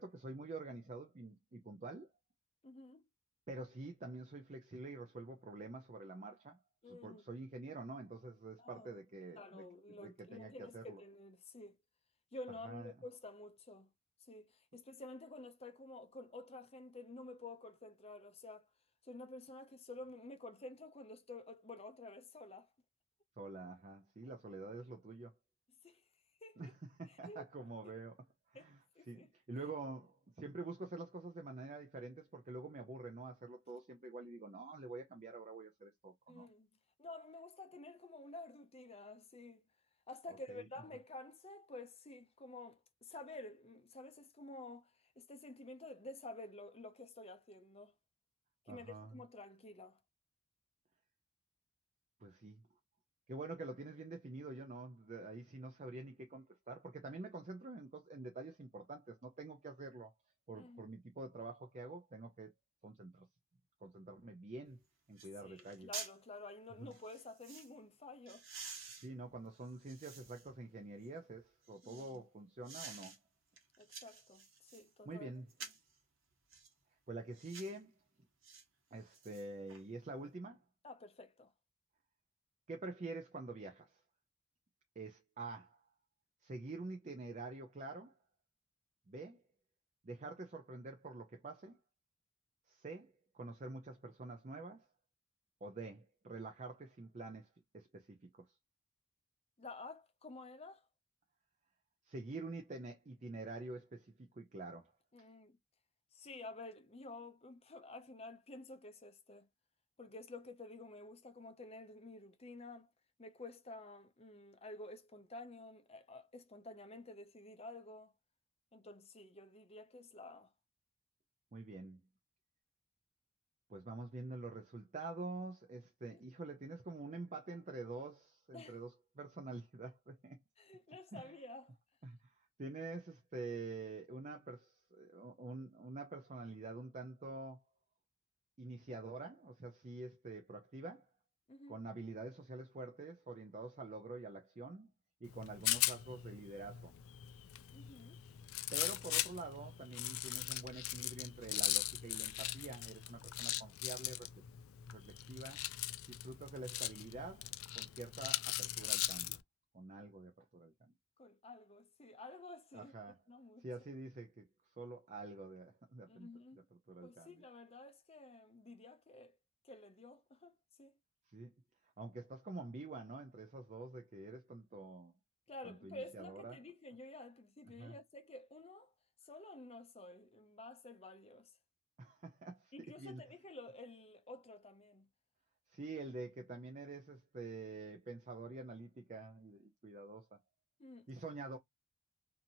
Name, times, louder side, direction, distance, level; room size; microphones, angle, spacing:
voice 1, 0.0-2.1 3.5-6.6 6.9-9.7 10.0-11.0 12.6-12.9 23.4-25.3 26.6-36.5 40.3-40.7 48.7-49.1 52.2-52.6 53.3-60.1 60.5-62.5 62.8-63.2 63.8-64.8 65.1-65.9 66.8-66.9 69.0-73.2 75.1-75.5 77.1-77.9 78.9-80.6 82.7-84.0 85.0-85.8 86.4-88.1 89.1-89.4 90.0-91.8 92.7-94.9 95.6-97.5 97.7-98.4 102.1-104.9 121.5-122.0 123.7-128.9 129.2-130.4 131.1-131.3 132.0-137.6 138.6-141.1 141.7-144.9 145.2-146.9 148.7-154.3 154.9-155.6 156.1-159.4 159.7-160.9 162.7-163.2 163.6-164.4 164.8-166.3 166.7-167.3 171.3-171.5 172.0-175.1 175.6-176.6 177.7-177.9 182.0-182.7 183.0-183.2 185.7-190.4 191.1-191.6, right 3 dB, 35° right, 0.4 m, -47 dB
voice 2, 2.6-3.0 6.8-7.2 8.6-9.0 9.4-11.8 12.3-13.9 14.3-18.7 19.0-22.7 24.3-24.4 25.8-26.0 26.4-26.7 27.1-27.5 27.8-27.9 28.5-28.7 29.0-29.3 36.3-36.7 37.0-39.6 40.1-47.9 48.7-50.0 60.5-60.8 65.4-68.4 71.8-72.2 73.8-75.3 80.8-81.5 99.6-100.8 105.1-105.6 106.1-109.5 110.0-112.9 113.2-118.1 118.7-120.5 126.1-126.2 128.5-128.8 130.6-131.7 141.5-141.8 147.7-148.2 161.2-162.9 163.3-163.6 166.1-166.6 167.0-169.4 169.6-170.9 175.5-178.9 179.2-181.5 182.7-185.1 190.8-191.1, left 2 dB, 30° left, 0.5 m, -51 dB
sound 1, 64.7-64.8 65.2-65.3 65.6-66.2 66.9-67.7 68.3-70.5 71.0-72.2 72.6-73.2 73.6-74.9 75.5-75.9 76.5-76.7 77.3-77.8 78.4-78.6 79.0-79.8 80.2-80.3, right 5 dB, 65° right, 1.2 m, -50 dB
Rattle, 145.3-159.4, left 15 dB, 75° left, 0.3 m, -40 dB
2.9 x 2.6 x 2.6 m
head